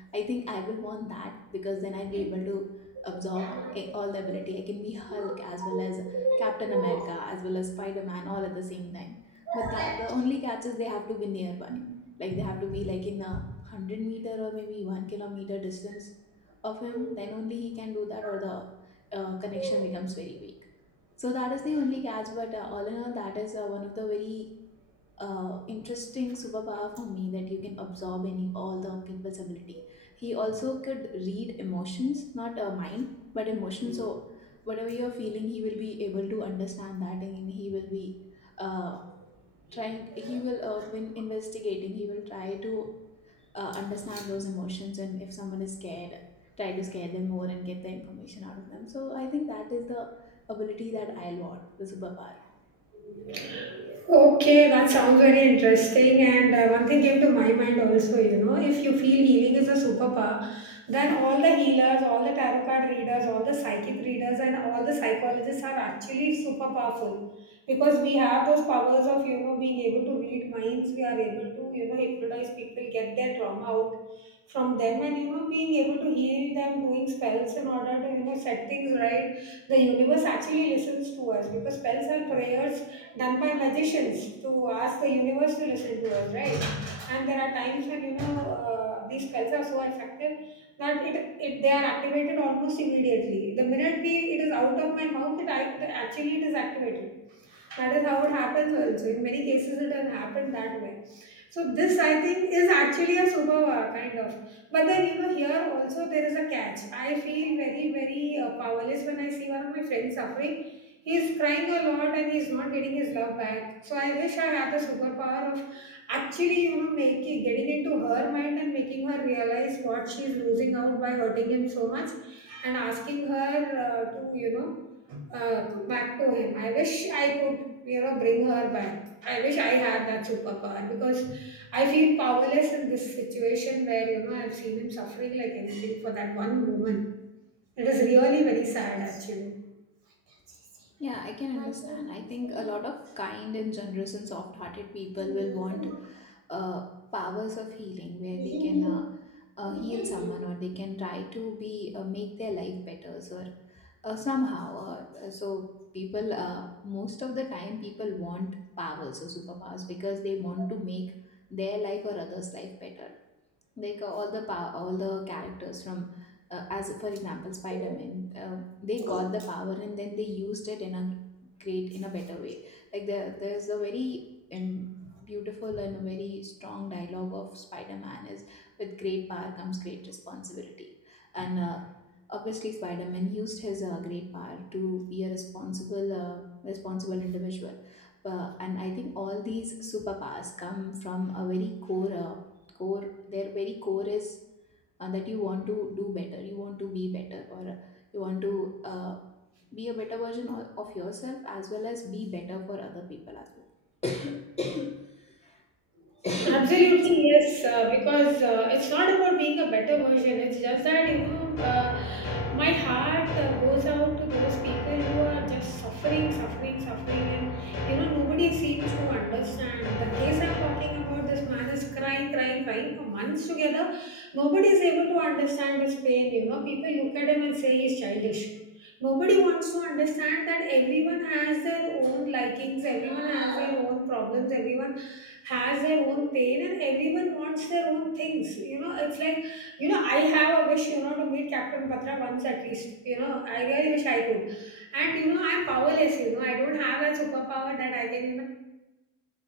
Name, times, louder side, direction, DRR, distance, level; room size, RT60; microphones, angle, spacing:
voice 1, 0.0-2.7 3.0-11.7 12.2-16.1 16.6-18.6 19.1-20.5 21.2-24.5 25.2-33.1 33.3-38.1 38.4-39.0 39.7-42.9 43.3-46.2 46.6-52.3 53.9-54.0 141.0-149.0 149.6-163.1 163.8-171.2 171.6-174.2 174.5-174.9 175.2-181.9 182.3-192.4 192.8-194.4 195.0-199.2 199.7-203.5 204.0-205.6 206.2-206.7, left 2 dB, 15° left, 2 dB, 0.3 m, -35 dB
voice 2, 3.3-3.7 4.2-4.4 5.1-5.3 5.7-5.8 6.1-7.1 9.5-10.0 11.7-11.8 12.3-12.8 16.9-17.2 18.2-18.4 19.5-19.9 29.7-29.8 33.9-34.0 39.7-39.8 40.2-40.4 44.1-44.2 53.0-67.2 67.7-73.9 74.5-90.3 90.8-97.1 97.5-110.5 111.0-124.7 125.1-128.9 129.2-137.0 137.8-139.5 141.5-142.0 142.4-142.6 145.2-145.9 148.3-148.9 149.6-150.3 167.7-168.0 169.0-169.2 206.4-228.5 228.8-248.4, right 2 dB, 70° right, 1 dB, 1.2 m, -26 dB
sound 1, 211.0-223.0, left 1 dB, 85° left, 1.0 m, -34 dB
4.9 x 3.0 x 2.7 m, 0.99 s
supercardioid pair, 65°, 43 cm